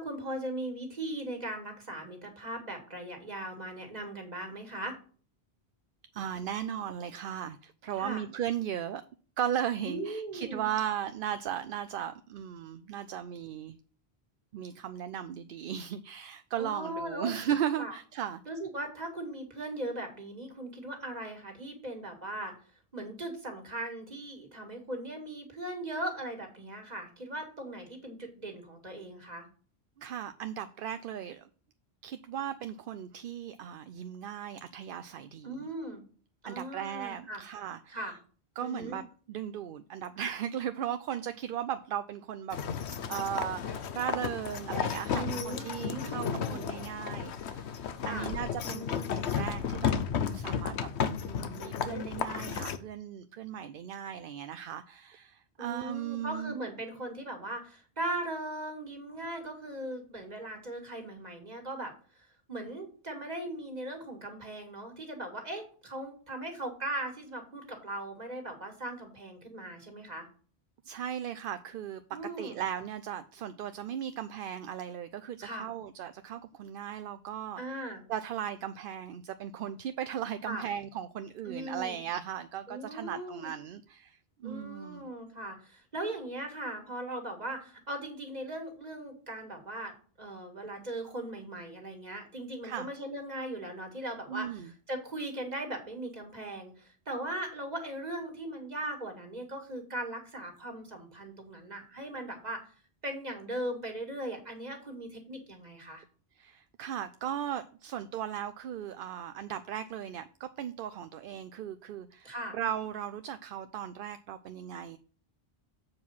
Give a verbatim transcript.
คุณพอจะมีวิธีในการรักษามิตรภาพแบบระยะยาวมาแนะนำกันบ้างไหมคะอ่าแน่นอนเลยค่ะเพราะว่าค่ะมีเพื่อนเยอะก็เลยอืคิดมว่าน่าจะน่าจะอืมน่าจะมีมีคำแนะนำดีๆก็อ๋อลองดู แล้วค่ะ ค่ะ รู้สึกว่าถ้าคุณมีเพื่อนเยอะแบบนี้นี่คุณคิดว่าอะไรคะที่เป็นแบบว่าเหมือนจุดสำคัญที่ทำให้คุณเนี่ยมีเพื่อนเยอะอะไรแบบเนี้ยค่ะคิดว่าตรงไหนที่เป็นจุดเด่นของตัวเองคะค่ะอันดับแรกเลยคิดว่าเป็นคนที่อ่ายิ้มง่ายอัธยาศัยดีอืมอ๋ออันดับแรกค่ะค่ะค่ะก็อือฮึเหมือนแบบดึงดูดอันดับแรกเลยเพราะว่าคนจะคิดว่าแบบเราเป็นคนแบบเอ่อร่าเริงอะไรอย่างเงี้ยค่ะเป็นอือฮึคนที่เข้ากับคนง่ายๆอันค่ะนี้น่าจะเป็นสิ่งแรกที่แบบสามารถแบบมีเพื่อนได้ง่ายหาเพื่อนเพื่อนใหม่ได้ง่ายอะไรอย่างเงี้ยนะคะอือืมก็คือเหมือนม เป็นคนที่แบบว่าร่าเริงยิ้มง่ายก็คือเหมือนเวลาเจอใครใหม่ๆเนี่ยก็แบบเหมือนจะไม่ได้มีในเรื่องของกำแพงเนาะที่จะแบบว่าเอ๊ะเขาทำให้เขากล้าที่จะมาพูดกับเราไม่ได้แบบว่าสร้างกำแพงขึ้นมาใช่ไหมคะใช่เลยค่ะ คือปอืกติมแล้วเนี่ยจะส่วนตัวจะไม่มีกำแพงอะไรเลย ก็คือจะค่ะเข้าจะจะเข้ากับคนง่ายแล้วก็อาจะทลายกำแพง จะเป็นคนที่ไปทลายกำค่ะแพงของคนอือื่นมอะไรอย่างเงี้ยค่ะก็อืก็จะถนัดตรงม นั้นอือืมมค่ะแล้วอย่างเงี้ยค่ะพอเราแบบว่าเอาจริงๆในเรื่องเรื่องการแบบว่าเอ่อเวลาเจอคนใหม่ๆอะไรเงี้ยจริงๆมันก็ไม่ใช่ค่ะเรื่องง่ายอยู่แล้วเนาะที่เราแบบว่าอืมจะคุยกันได้แบบไม่มีกำแพงแต่ว่าเราว่าไอ้เรื่องที่มันยากกว่านั้นเนี่ยก็คือการรักษาความสัมพันธ์ตรงนั้นน่ะให้มันแบบว่าเป็นอย่างเดิมไปเรื่อยๆอะอันเนี้ยคุณมีเทคนิคยังไงคะค่ะก็ส่วนตัวแล้วคืออ่าอันดับแรกเลยเนี่ยก็เป็นตัวของตัวเองคือคือค่ะเราเรารู้จักเขาตอนแรกเราเป็นยังไง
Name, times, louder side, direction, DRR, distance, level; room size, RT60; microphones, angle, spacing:
voice 1, 0.0-5.0 8.0-8.2 9.8-10.7 16.6-17.3 17.8-17.9 18.5-22.5 22.9-29.4 35.4-36.0 36.4-37.4 37.9-38.1 38.6-39.0 45.1-46.6 48.1-48.3 48.6-49.1 55.6-70.3 72.1-72.6 75.4-75.7 77.6-78.0 80.4-80.6 81.4-82.0 82.7-83.5 84.4-102.6 103.0-106.0 112.2-112.5, right 1 dB, 40° right, 3 dB, 2.1 m, -39 dB
voice 2, 6.1-9.0 9.4-13.8 14.5-18.4 30.0-31.5 32.0-35.7 36.4-38.1 38.6-42.6 43.1-50.9 51.2-56.6 70.9-77.6 78.1-85.1 92.6-92.9 94.3-94.7 106.3-115.0, right 10 dB, 60° right, 10 dB, 0.6 m, -37 dB
sound 1, 42.5-52.8, left 7 dB, 85° left, 1.1 m, -33 dB
7.7 x 4.7 x 5.4 m, 0.42 s
omnidirectional pair, 1.1 m